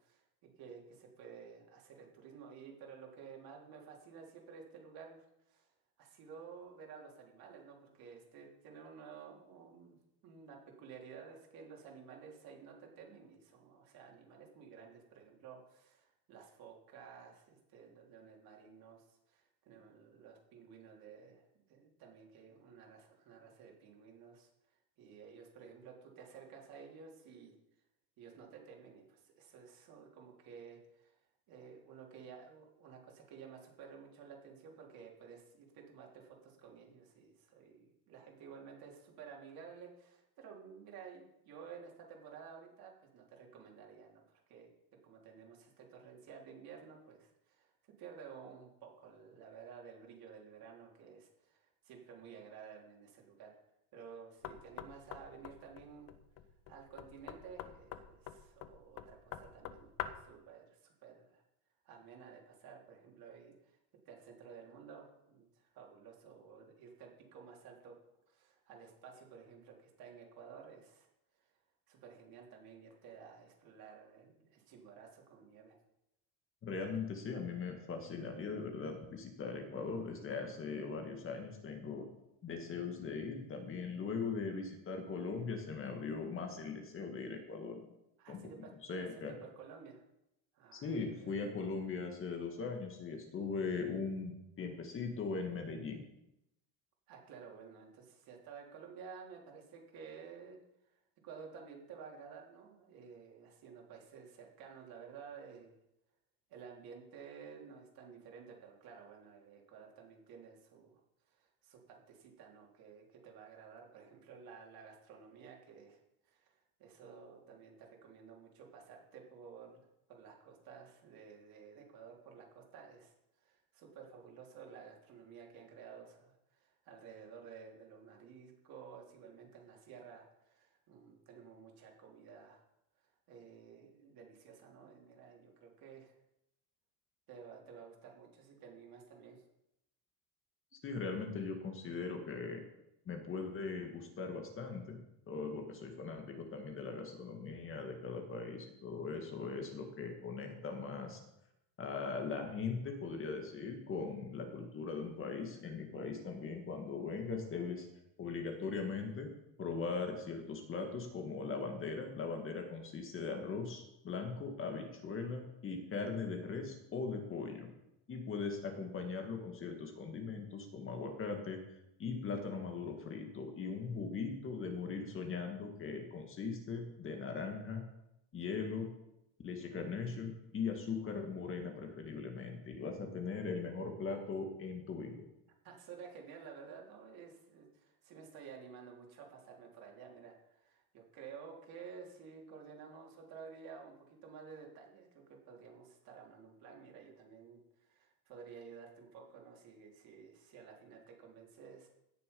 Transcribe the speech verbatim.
y que, que se puede hacer el turismo. Y, pero lo que más me fascina siempre de este lugar ha sido ver a los animales, ¿no? Porque este tiene una, un, una peculiaridad, es que los animales ahí no te temen y son, o sea, animales muy grandes, por ejemplo, las focas, este, los leones marinos, tenemos los pingüinos de, de también que hay una raza, una raza de pingüinos, y ellos, por ejemplo, tú te acercas a ellos y ellos no te temen, y pues eso es como que eh, uno que ya, una cosa que llama súper mucho la atención, porque puedes irte a tomarte fotos con ellos y soy, la gente igualmente es súper amigable. Pero mira, yo en esta temporada ahorita pues no te recomendaría, ¿no? Porque como tenemos este torrencial de invierno, pues se pierde un poco la verdad del brillo del verano, que es siempre muy agradable en ese lugar. Pero si te animas a venir también al continente, es otra cosa también súper, súper amena de pasar. Por ejemplo, irte al centro del mundo, fabuloso, o irte al pico más alto, al espacio, por ejemplo, que está en Ecuador, es súper genial también irte a explorar el, el Chimborazo con nieve. Realmente sí, a mí me fascinaría de verdad visitar Ecuador. Desde hace varios años tengo deseos de ir. También luego de visitar Colombia se me abrió más el deseo de ir a Ecuador, Así de como pasaste por cerca. Colombia. Ah, Sí, fui a Colombia hace dos años y estuve un tiempecito en Medellín. ah, claro, bueno, entonces si estaba en Colombia, me parece que Ecuador también te va a agradar, ¿no? Eh, haciendo países cercanos, la verdad. Eh, El ambiente no es tan diferente, pero claro, bueno, el Ecuador también tiene su, su partecita, ¿no? Que, que te va a agradar. Por ejemplo, la, la gastronomía, que eso también te recomiendo mucho, pasarte por, por las costas de, de- de Ecuador, por la costa. Es súper fabuloso la gastronomía que han creado so- alrededor de, de los mariscos. Igualmente en la sierra mm, tenemos mucha comida eh, deliciosa, ¿no? Y mira, yo creo que te va, te va a gustar mucho si te animas también. Sí, realmente yo considero que me puede gustar bastante, todo porque soy fanático también de la gastronomía de cada país y todo eso es lo que conecta más a la gente, podría decir, con la cultura de un país. En mi país también, cuando vengas, debes obligatoriamente probar ciertos platos como la bandera. La bandera consiste de arroz blanco, habichuela y carne de res o de pollo y puedes acompañarlo con ciertos condimentos como aguacate y plátano maduro frito y un juguito de morir soñando que consiste de naranja, hielo, leche Carnation y azúcar morena preferiblemente. Y vas a tener el mejor plato en tu vida. Ah, suena genial, la verdad, ¿no? Es, es- sí me estoy animando mucho a pasarme por allá, mira. Yo creo que si coordinamos otro día un poquito más de detalles, creo que podríamos estar armando un plan. Mira, yo también podría ayudarte un poco, ¿no? Si, si, si a la final te convences,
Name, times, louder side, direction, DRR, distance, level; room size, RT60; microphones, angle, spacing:
voice 1, 0.0-5.7 6.0-10.0 10.2-24.5 25.0-27.5 28.2-31.1 31.5-44.7 45.0-47.7 48.0-53.6 53.9-56.1 56.7-60.0 60.2-61.4 61.9-63.8 64.1-67.9 68.3-71.1 71.9-75.8 88.2-88.7 89.1-90.0 90.5-91.4 97.1-105.8 106.5-111.0 111.3-123.1 123.4-132.6 133.3-136.2 137.3-139.4 185.6-201.9, right 6 dB, 60° right, -1 dB, 3.6 m, -53 dB
Knock, 54.4-60.4, left 10 dB, 55° left, 1.0 m, -47 dB
voice 2, 76.6-82.1 82.4-87.8 88.3-88.4 88.9-89.3 90.7-96.0 140.8-142.6 143.1-145.0 145.3-151.2 151.8-157.9 158.2-159.3 159.6-167.7 168.1-171.6 172.0-177.8 178.3-178.9 179.4-185.3, left 4 dB, 30° left, 3 dB, 1.9 m, -40 dB
17.0 x 7.0 x 5.4 m, 0.85 s
cardioid pair, 155°, 41 cm